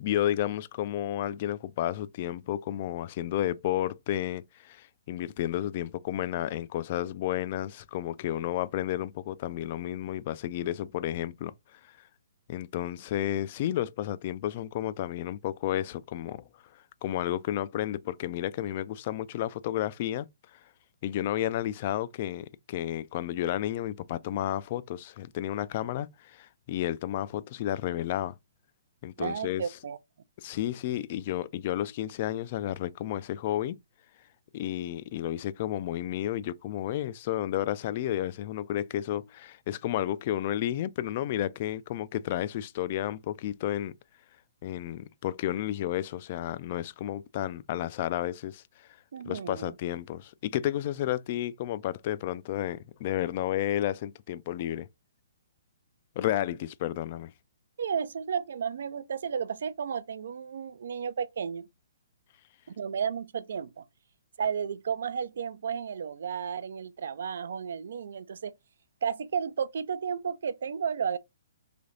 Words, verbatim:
vio, digamos, como alguien ocupaba su tiempo como haciendo deporte, invirtiendo su tiempo como en, a- en cosas buenas, como que uno va a aprender un poco también lo mismo y va a seguir eso, por ejemplo. Entonces, sí, los pasatiempos son como también un poco eso, como, como algo que uno aprende, porque mira que a mí me gusta mucho la fotografía y yo no había analizado que, que cuando yo era niño mi papá tomaba fotos, él tenía una cámara y él tomaba fotos y las revelaba. Ay, Dios Entonces, mío. sí, sí, y yo, y yo a los quince años agarré como ese hobby y, y lo hice como muy mío y yo como, ve, ¿esto de dónde habrá salido? Y a veces uno cree que eso es como algo que uno elige, pero no, mira que como que trae su historia un poquito en, en por qué uno eligió eso, o sea, no es como tan al azar a veces los Ujú. pasatiempos. ¿Y qué te gusta hacer a ti como parte de pronto de, de ver novelas en tu tiempo libre? Realities, perdóname. Sí, eso es lo que más me gusta hacer. Lo que pasa es que como tengo un niño pequeño, no me da mucho tiempo. O sea, dedico más el tiempo en el hogar, en el trabajo, en el niño. Entonces, casi que el poquito tiempo que tengo lo hago.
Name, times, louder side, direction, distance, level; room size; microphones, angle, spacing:
voice 1, 0.0-11.8 12.5-16.4 17.0-20.3 20.5-20.6 21.0-28.3 29.0-29.6 30.4-33.8 34.5-43.9 44.6-48.6 49.3-54.9 56.2-57.3, left 12 dB, 40° left, 0.3 m, -32 dB
voice 2, 29.2-30.0 49.1-49.8 57.8-61.6 62.8-63.8 64.4-68.5 69.0-71.2, right 7 dB, 70° right, 0.4 m, -33 dB
3.3 x 2.7 x 3.8 m
hypercardioid pair, 150°, 0 cm